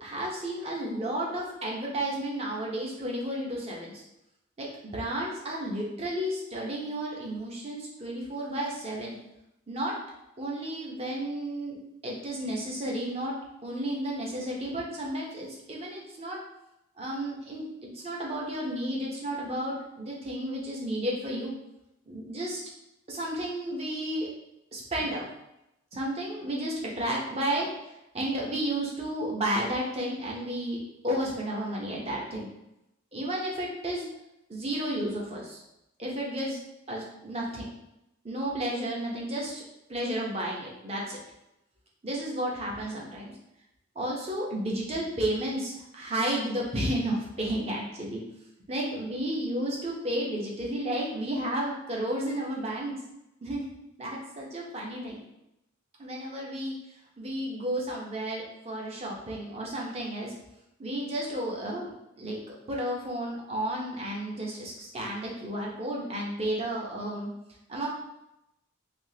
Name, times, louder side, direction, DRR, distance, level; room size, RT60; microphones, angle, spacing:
voice 1, 0.0-4.0 4.6-9.1 9.7-10.0 10.4-11.7 12.0-13.3 13.6-16.4 17.0-21.5 22.1-22.6 23.1-24.3 24.7-25.2 25.9-27.7 28.1-30.8 31.0-32.5 33.1-34.1 34.5-35.6 36.0-36.6 36.9-37.7 38.2-39.6 39.9-41.2 42.0-43.3 44.0-48.2 48.7-52.9 53.4-53.7 54.0-55.2 56.0-56.7 57.2-60.3 60.8-61.9 62.2-62.4 62.7-67.3 67.7-67.9, right 1 dB, 30° right, -3 dB, 0.7 m, -32 dB
3.5 x 2.9 x 2.8 m, 0.87 s
head